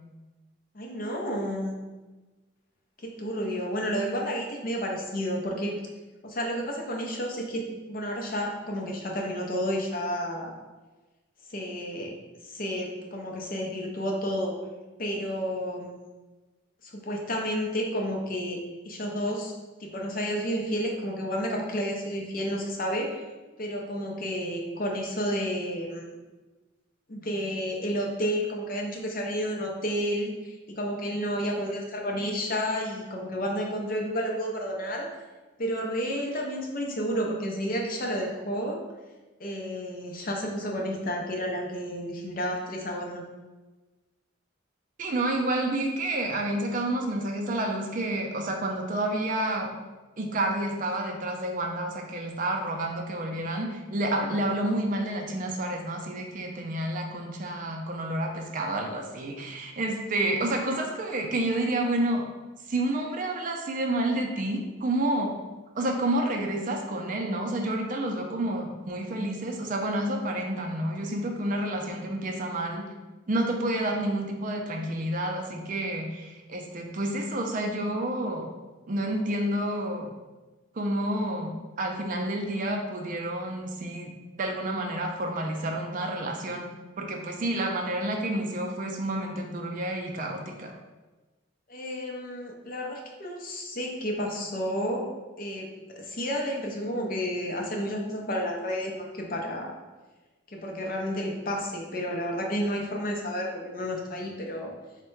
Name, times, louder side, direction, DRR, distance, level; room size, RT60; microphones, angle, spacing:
voice 1, 0.7-1.7 3.0-5.8 6.2-10.5 11.5-12.1 12.5-14.6 15.0-15.9 16.8-18.6 18.8-19.5 19.8-23.2 23.6-26.1 27.1-35.1 35.6-38.8 39.4-43.2 91.7-95.1 95.4-99.7 100.5-104.7, equal, 45° left, 0 dB, 0.6 m, -31 dB
voice 2, 45.0-49.7 50.2-62.2 62.7-65.3 65.8-72.9 73.3-78.5 78.9-80.1 80.8-84.1 84.4-86.7 87.0-90.7, right 1 dB, 40° right, 2 dB, 0.4 m, -29 dB
3.5 x 2.2 x 4.4 m, 1.2 s
head